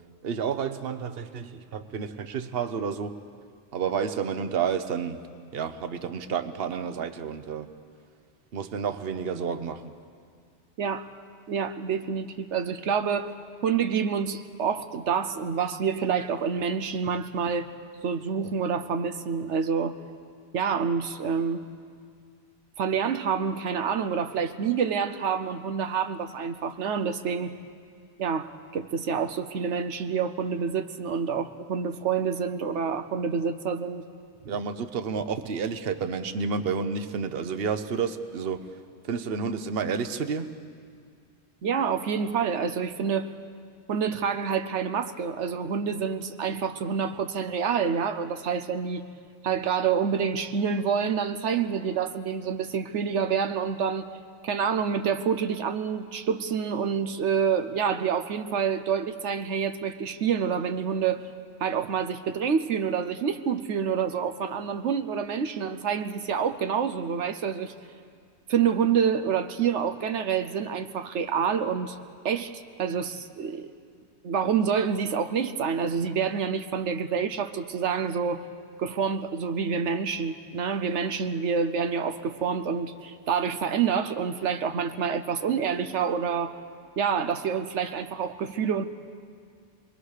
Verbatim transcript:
Ich auch als Mann tatsächlich. Ich bin jetzt kein Schisshase oder so, aber weiß, wenn mein Hund da ist, dann ja, habe ich doch einen starken Partner an der Seite und äh, muss mir noch weniger Sorgen machen. Ja, ja, definitiv. Also ich glaube, Hunde geben uns oft das, was wir vielleicht auch in Menschen manchmal so suchen oder vermissen. Also ja, und ähm, verlernt haben, keine Ahnung, oder vielleicht nie gelernt haben und Hunde haben das einfach, ne? Und deswegen, ja, gibt es ja auch so viele Menschen, die auch Hunde besitzen und auch Hundefreunde sind oder Hundebesitzer sind. Ja, man sucht auch immer oft die Ehrlichkeit bei Menschen, die man bei Hunden nicht findet. Also wie hast du das? Also, findest du, den Hund ist immer ehrlich zu dir? Ja, auf jeden Fall. Also ich finde, Hunde tragen halt keine Maske. Also Hunde sind einfach zu hundert Prozent real, ja. Das heißt, wenn die halt gerade unbedingt spielen wollen, dann zeigen sie dir das, indem sie ein bisschen quäliger werden und dann, keine Ahnung, mit der Pfote dich anstupsen und äh, ja, dir auf jeden Fall deutlich zeigen, hey, jetzt möchte ich spielen. Oder wenn die Hunde halt auch mal sich bedrängt fühlen oder sich nicht gut fühlen oder so, auch von anderen Hunden oder Menschen, dann zeigen sie es ja auch genauso, so, weißt du. Also ich finde, Hunde oder Tiere auch generell sind einfach real und echt. Also es, warum sollten sie es auch nicht sein? Also sie werden ja nicht von der Gesellschaft sozusagen so geformt, so wie wir Menschen. Ne? Wir Menschen, wir werden ja oft geformt und dadurch verändert und vielleicht auch manchmal etwas unehrlicher oder ja, dass wir uns vielleicht einfach auch Gefühle und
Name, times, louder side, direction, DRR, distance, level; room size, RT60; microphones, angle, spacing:
voice 1, 0.2-3.2 3.7-5.2 5.5-7.7 8.5-9.9 34.4-38.6 39.0-40.5, right 6 dB, 60° right, 9 dB, 1.1 m, -30 dB
voice 2, 10.8-11.1 11.5-13.3 13.6-17.7 18.0-20.0 20.5-21.7 22.8-27.6 28.2-34.1 41.6-43.3 43.9-49.1 49.4-54.1 54.4-61.3 61.6-67.7 68.5-72.0 72.2-73.7 74.2-78.4 78.8-86.6 87.0-88.9, right 6 dB, 85° right, 9 dB, 1.1 m, -27 dB
27.0 x 21.5 x 6.6 m, 2.2 s
omnidirectional pair, 1.2 m